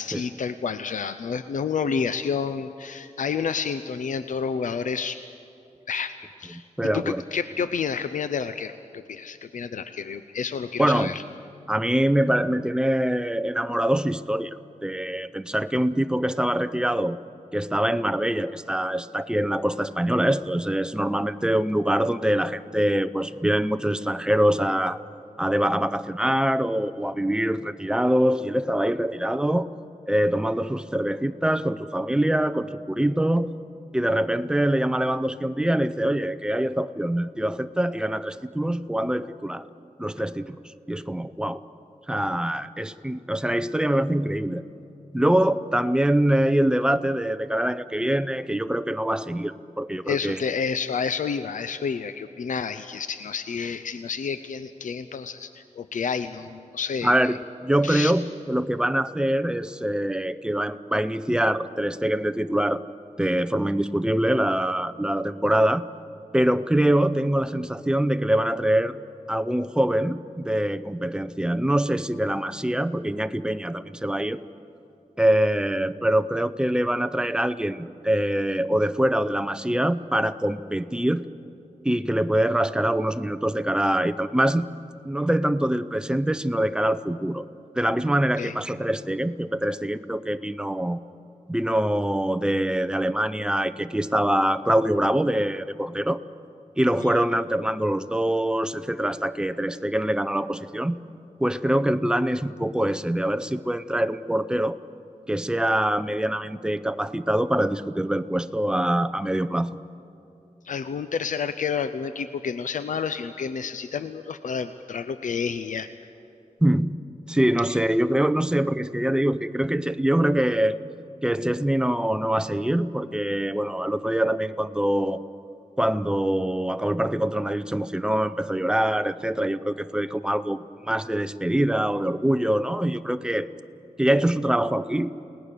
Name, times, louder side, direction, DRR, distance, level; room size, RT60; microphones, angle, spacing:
voice 1, 0.0-5.2 5.9-6.7 6.9-11.2 50.1-57.4 57.8-58.1 88.4-88.5 97.0-97.2 110.6-115.9 117.6-117.8, left 6 dB, 85° left, 11 dB, 0.6 m, -30 dB
voice 2, 6.8-7.2 10.8-11.1 11.7-14.6 14.8-17.2 17.5-25.0 25.4-29.7 30.1-33.5 33.9-39.7 40.0-40.6 40.9-41.6 42.1-44.6 45.1-50.4 57.0-62.8 63.2-65.8 66.3-68.9 69.3-74.4 75.2-81.2 81.8-84.7 85.0-87.5 87.8-91.0 91.5-96.2 96.8-101.0 101.4-104.8 105.3-109.8 116.6-117.0 117.3-120.8 121.2-125.2 125.8-133.5 134.0-135.1, right 1 dB, 5° right, 12 dB, 0.6 m, -24 dB
29.0 x 18.5 x 6.8 m, 2.7 s
wide cardioid pair, 115°, 13 cm